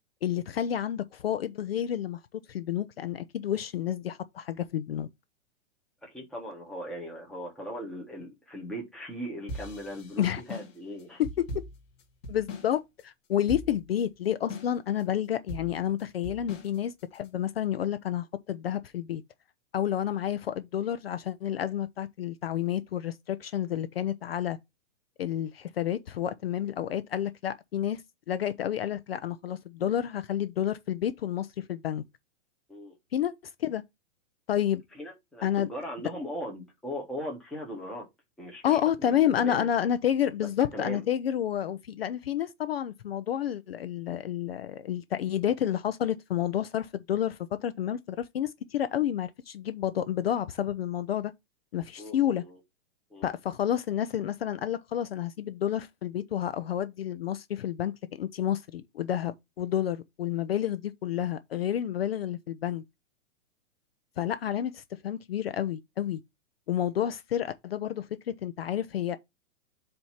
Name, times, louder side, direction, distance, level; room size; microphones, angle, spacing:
voice 1, 0.2-2.2 2.5-5.1 10.2-10.4 11.2-11.6 12.3-19.2 19.7-24.6 25.2-28.0 28.3-32.0 33.1-33.3 33.6-33.8 34.5-34.8 35.4-35.7 38.6-51.3 51.7-52.4 53.2-57.9 58.2-62.8 64.2-66.2 66.7-69.2, left 10 dB, 50° left, 0.6 m, -30 dB
voice 2, 6.0-11.2 32.7-33.0 34.9-38.1 38.4-39.7 40.7-41.0 52.0-52.6 53.1-53.3, equal, ahead, 1.0 m, -39 dB
sound 1, 9.5-12.7 13.0-13.1 13.5-14.0 14.5-15.0 15.5-17.3, left 1 dB, 25° left, 1.6 m, -40 dB
7.7 x 2.9 x 5.6 m
hypercardioid pair, 165°, 38 cm